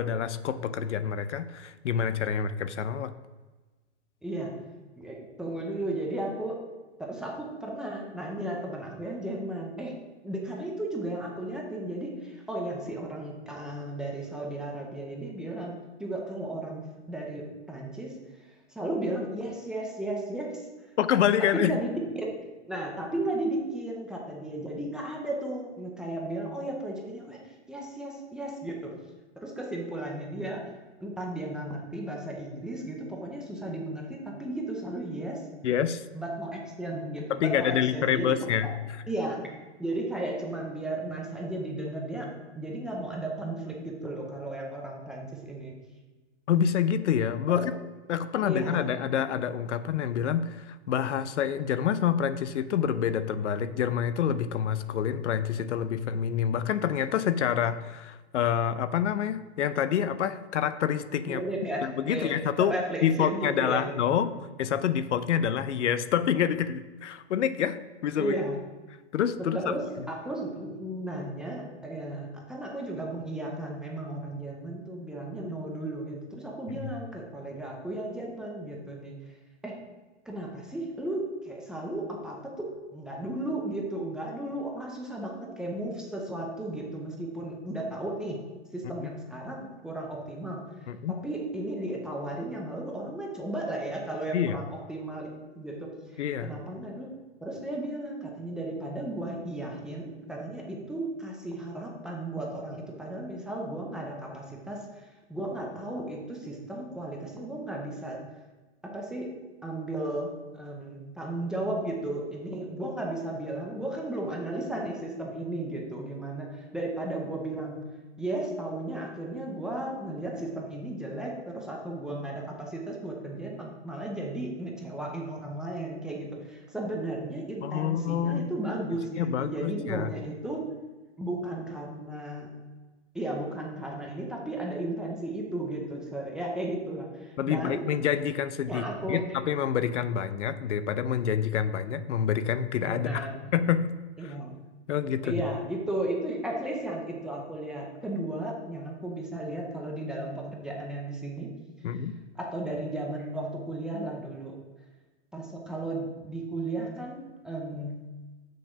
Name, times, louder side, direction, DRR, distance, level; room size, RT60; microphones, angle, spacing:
voice 1, 0.0-3.1 21.0-21.8 35.6-36.0 37.3-38.8 46.5-47.7 48.1-61.4 61.8-62.7 63.0-64.3 64.6-68.3 69.1-69.7 76.7-76.9 89.0-89.1 90.9-91.2 94.3-94.6 96.2-96.5 127.6-128.5 129.2-130.1 137.4-143.3 143.5-143.9 144.2-144.3 144.9-145.4 151.8-152.1, left 9 dB, 75° left, 13 dB, 0.7 m, -27 dB
voice 2, 4.2-4.6 5.0-6.6 7.0-9.9 10.2-20.9 21.4-22.2 22.7-29.1 29.4-30.7 31.0-35.5 36.1-38.7 39.1-39.4 39.8-45.7 47.5-47.7 48.4-48.9 49.2-49.3 61.2-64.0 64.3-64.5 68.2-68.6 69.4-79.2 79.6-79.8 80.3-88.5 88.7-90.7 91.1-97.1 97.4-108.2 108.8-130.7 131.2-132.6 133.1-137.9 138.7-139.4 142.9-143.5 144.2-144.6 145.2-151.5 151.9-152.0 152.4-154.6 155.3-158.1, right 1 dB, ahead, -2 dB, 0.6 m, -35 dB
6.7 x 6.4 x 5.7 m, 1.2 s
hypercardioid pair, 155°, 35 cm